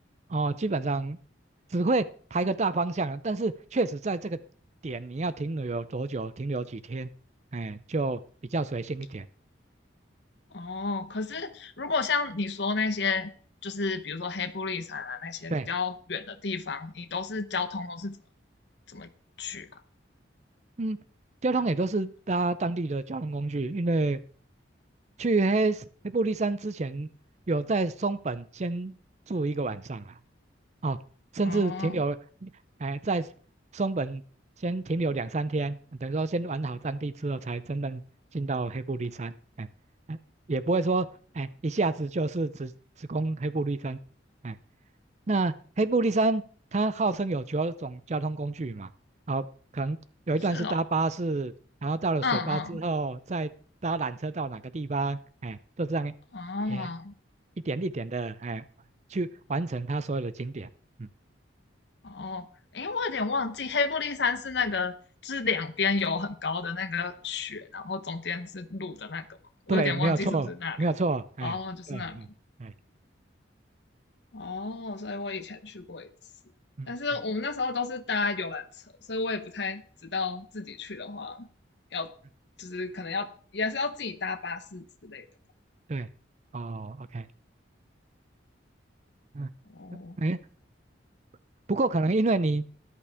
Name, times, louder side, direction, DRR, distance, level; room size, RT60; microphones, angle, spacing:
voice 1, 0.3-1.2 1.7-2.1 2.3-4.4 4.8-7.1 7.5-8.2 8.5-9.3 15.5-15.7 20.8-21.0 21.4-24.2 25.2-27.1 27.5-29.0 29.3-30.1 30.8-31.0 31.3-32.2 32.4-32.5 32.8-33.3 33.7-34.2 34.6-38.0 38.3-39.3 39.6-39.7 40.1-40.2 40.5-41.1 41.3-42.7 43.0-44.0 44.4-44.6 45.3-46.4 46.7-48.9 49.3-49.5 49.7-50.0 50.3-51.5 51.8-53.5 53.8-56.1 56.7-56.9 57.7-58.6 59.1-60.7 61.0-61.1 69.7-70.5 70.8-71.6 71.9-72.3 72.6-72.7 76.8-76.9 85.9-86.1 86.5-87.3 89.3-89.5 90.2-90.4 91.7-92.6, right 3 dB, 35° right, 14 dB, 0.5 m, -28 dB
voice 2, 10.5-13.3 13.6-18.2 18.9-19.1 19.4-19.7 31.4-31.9 50.5-50.8 52.2-52.8 56.3-57.1 62.0-62.5 62.7-64.9 65.2-69.2 69.7-70.8 71.4-72.2 74.3-76.1 76.9-78.6 79.1-81.5 81.9-82.1 82.6-85.2 89.7-90.2, left 4 dB, 65° left, 9 dB, 0.9 m, -31 dB
13.5 x 11.0 x 3.5 m, 0.43 s
head